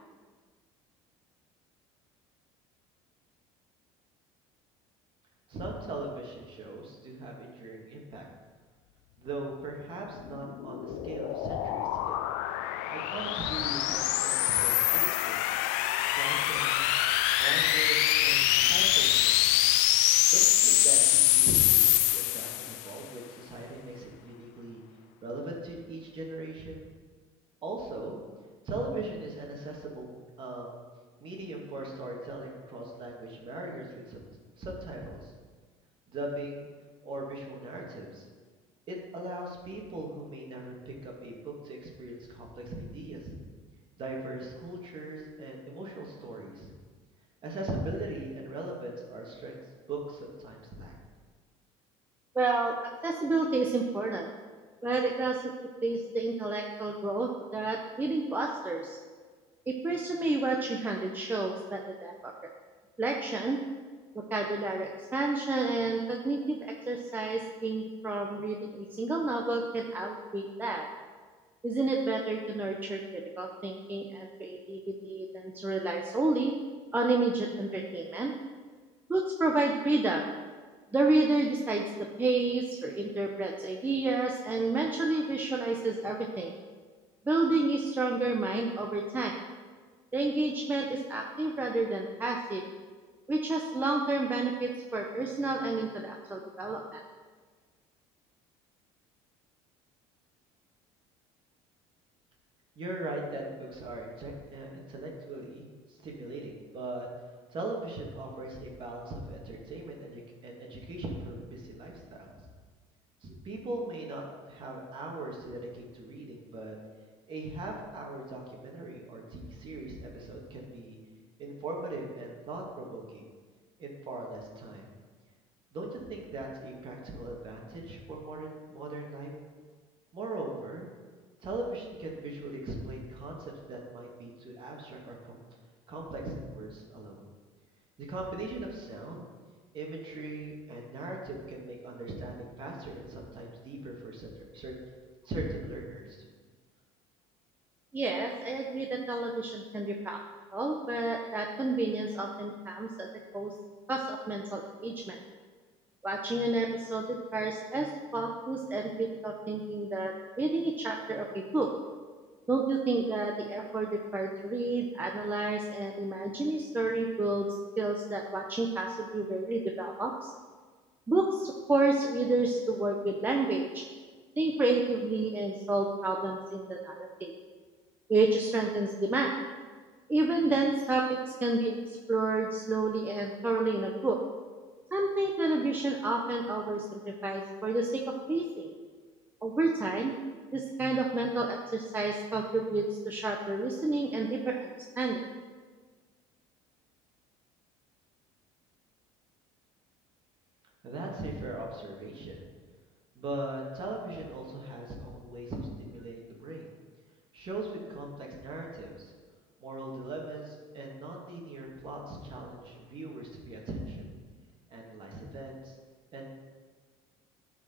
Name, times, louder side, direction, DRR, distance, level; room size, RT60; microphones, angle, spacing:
voice 1, 5.5-8.2 9.2-12.2 12.9-15.4 16.1-16.9 17.4-19.6 20.3-24.8 25.2-26.9 27.6-28.2 28.6-30.8 31.2-34.2 34.6-35.3 36.1-36.7 37.0-38.3 38.9-43.3 44.0-46.7 47.4-49.6 49.9-50.9 102.8-107.1 107.5-112.3 113.2-116.8 117.3-121.0 121.4-123.3 123.8-124.9 125.7-129.3 130.1-130.9 131.4-135.4 135.9-137.3 138.0-139.3 139.7-144.8 145.3-146.2 200.8-202.4 203.2-206.7 207.3-209.1 209.6-214.1 214.7-215.8 216.1-216.3, right 2 dB, 40° right, 0 dB, 2.0 m, -40 dB
sound 1, 10.3-22.9, left 16 dB, 80° left, 0.4 m, -25 dB
voice 2, 52.3-54.3 54.8-55.4 55.8-59.0 59.7-62.3 63.0-63.6 64.1-70.9 71.6-76.5 76.9-78.3 79.1-80.2 80.9-81.8 82.2-86.6 87.2-89.4 90.1-92.6 93.3-97.0 147.9-150.2 150.5-153.1 153.3-153.5 153.9-155.2 156.0-161.7 162.5-167.5 167.8-170.3 171.1-173.8 174.4-177.3 178.1-179.4 180.1-184.2 184.9-188.0 188.3-188.7 189.4-190.1 190.5-194.7 195.0-195.2, right 2 dB, 15° right, 1 dB, 0.7 m, -30 dB
11.5 x 4.8 x 4.5 m, 1.5 s
cardioid pair, 120°, 13 cm